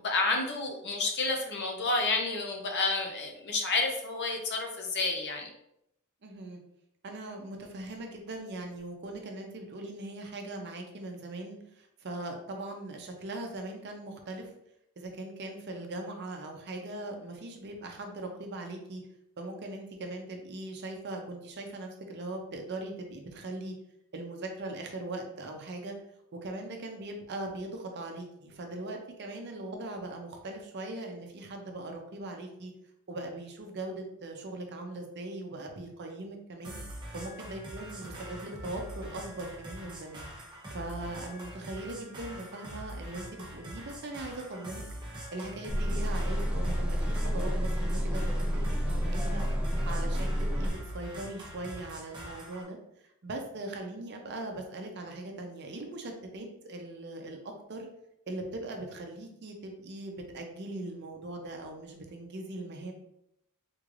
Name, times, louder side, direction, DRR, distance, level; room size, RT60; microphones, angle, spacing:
voice 1, 0.0-5.5, left 3 dB, 50° left, 2 dB, 0.7 m, -30 dB
voice 2, 6.2-6.6 7.0-14.5 15.0-19.0 19.4-23.7 24.1-26.0 26.3-32.7 33.1-36.8 37.1-40.3 40.7-44.8 45.3-49.5 49.9-52.8 53.2-57.9 58.3-62.9, right 2 dB, 50° right, 3 dB, 0.6 m, -40 dB
sound 1, 36.6-52.6, right 1 dB, 20° right, 0.8 m, -44 dB
sound 2, 45.7-50.7, equal, 5° right, 0.3 m, -29 dB
3.6 x 3.2 x 2.4 m, 0.79 s
head